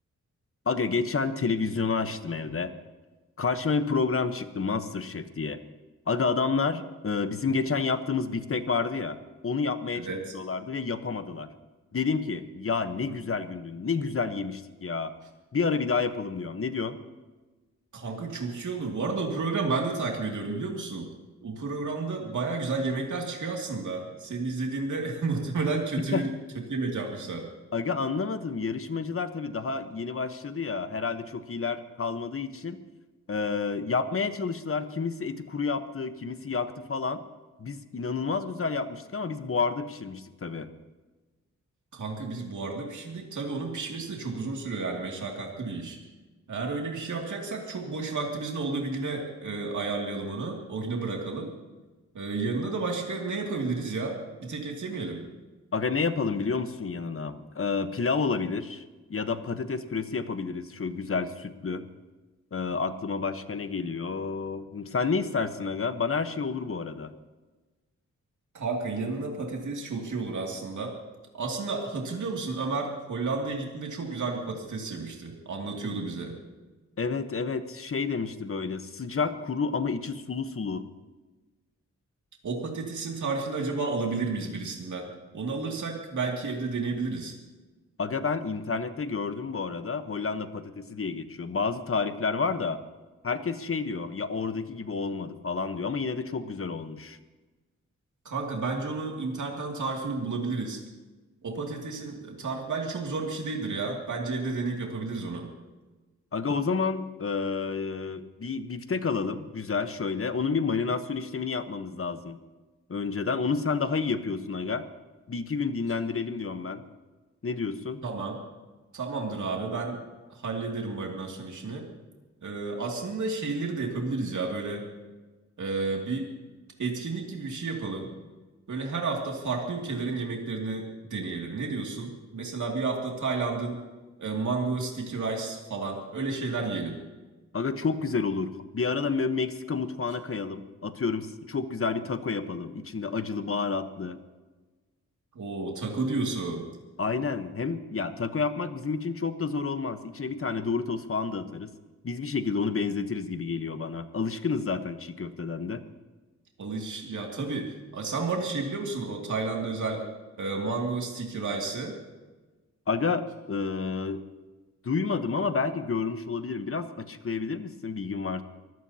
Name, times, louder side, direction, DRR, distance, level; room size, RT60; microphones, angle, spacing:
voice 1, 0.7-2.7 3.4-5.6 6.1-9.2 9.4-10.1 10.3-11.5 11.9-15.1 15.5-17.0 26.1-26.3 27.7-32.8 33.3-37.2 37.6-40.7 55.7-58.8 59.1-61.9 62.5-67.1 77.0-80.9 88.0-92.8 93.2-97.2 106.3-112.4 112.9-114.8 115.3-116.8 117.4-118.0 137.5-144.2 147.0-151.7 152.0-155.8 162.9-164.2 164.8-168.4, left 4 dB, 50° left, 9 dB, 1.1 m, -30 dB
voice 2, 9.9-10.3 17.9-21.1 21.4-26.3 26.7-27.4 41.9-46.0 46.5-51.5 52.1-55.2 68.5-71.0 71.3-76.3 82.4-87.3 98.2-100.8 101.4-105.5 118.0-118.4 118.9-120.0 120.3-121.8 122.4-124.8 125.6-126.3 126.8-128.1 128.7-133.8 134.2-137.0 145.3-146.6 156.6-160.0 160.4-162.0, right 3 dB, 85° right, 0 dB, 2.5 m, -31 dB
24.0 x 15.5 x 2.9 m, 1.2 s
wide cardioid pair, 95°, 29 cm